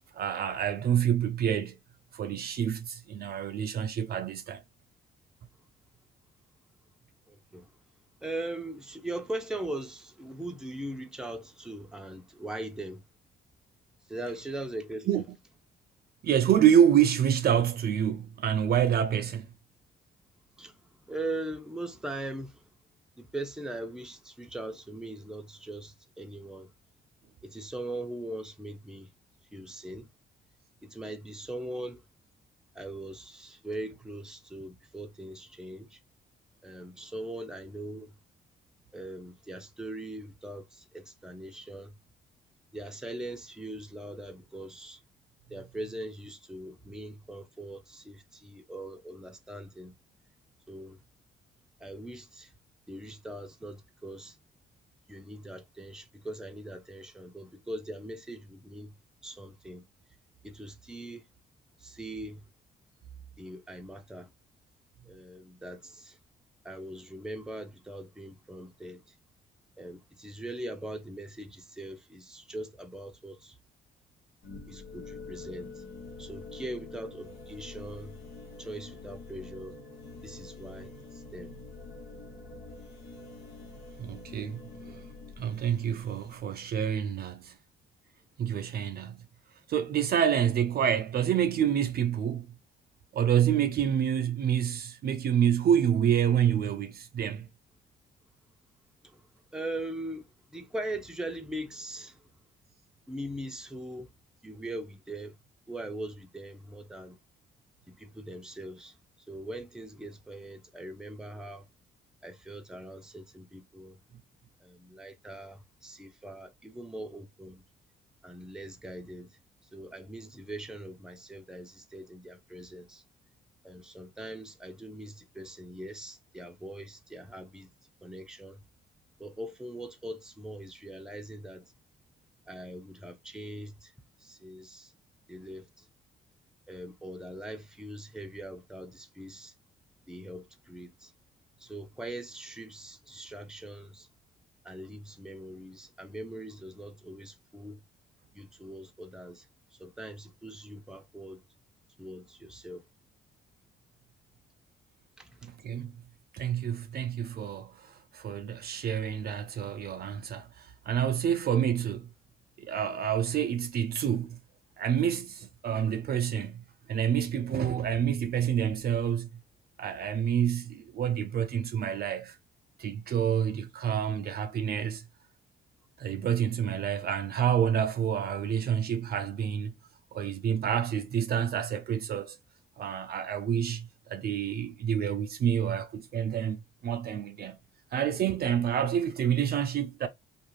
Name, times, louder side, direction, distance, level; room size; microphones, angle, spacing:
voice 1, 0.1-1.8 2.1-4.6 14.3-14.4 15.1-15.4 16.2-19.5 84.0-84.6 85.4-87.6 88.4-89.2 89.7-92.5 93.1-97.5 155.4-155.9 156.3-162.1 162.6-164.4 164.8-166.6 166.9-169.3 169.8-172.4 172.8-175.0 176.0-179.7 180.1-182.4 182.8-187.6 187.9-190.1, right 9 dB, 50° right, 0.4 m, -28 dB
voice 2, 7.3-7.7 8.2-13.0 14.1-15.2 20.6-20.8 21.1-22.7 23.2-26.7 27.4-29.1 29.5-30.1 30.8-32.0 32.7-36.0 36.6-38.1 38.9-41.9 42.7-45.0 45.5-49.9 50.7-51.0 51.8-52.5 52.9-54.4 55.1-58.9 59.2-59.8 60.4-61.2 61.8-62.4 63.4-64.3 65.1-66.2 66.6-69.0 69.8-73.5 74.7-75.8 76.2-78.2 78.6-79.8 80.2-81.5 84.8-85.0 99.0-99.2 99.5-102.2 103.1-104.1 104.4-105.4 105.7-107.2 107.9-108.9 109.3-111.6 112.2-114.0 114.6-117.6 118.2-119.4 119.7-123.0 123.6-127.7 128.0-128.6 129.2-131.7 132.5-133.9 134.2-134.9 135.3-135.8 136.7-139.5 140.1-141.1 141.6-144.1 144.6-147.8 148.3-149.5 149.8-151.4 152.0-152.8 155.2-155.5, right 1 dB, 5° right, 0.5 m, -41 dB
sound 1, 74.4-86.4, left 3 dB, 80° left, 1.1 m, -46 dB
2.5 x 2.5 x 3.0 m
cardioid pair, 90°, 20 cm